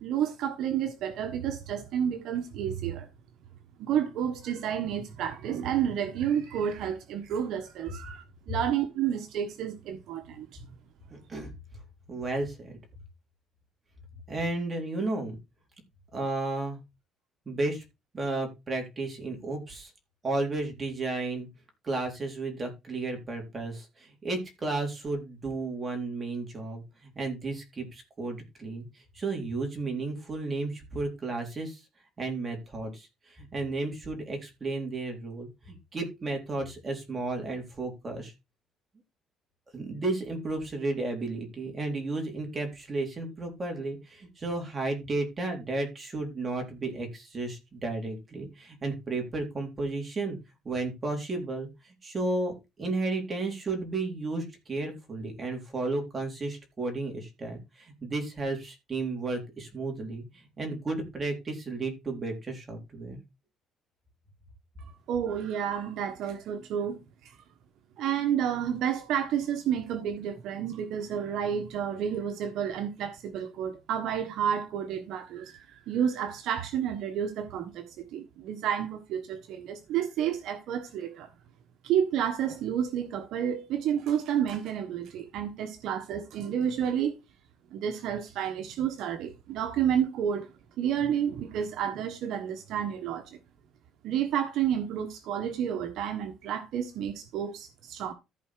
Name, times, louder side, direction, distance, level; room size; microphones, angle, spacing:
voice 1, 0.0-3.1 3.8-10.6 65.1-67.4 68.0-81.3 81.8-87.2 87.7-90.5 90.8-93.4 94.0-98.1, right 9 dB, 70° right, 1.4 m, -30 dB
voice 2, 11.1-11.5 12.1-12.7 14.3-15.4 16.1-16.8 17.5-17.8 18.1-19.9 20.2-21.5 21.8-31.8 32.2-38.3 39.7-50.4 50.6-63.2, right 2 dB, 25° right, 4.0 m, -33 dB
14.0 x 4.9 x 4.7 m
cardioid pair, 125°, 0 cm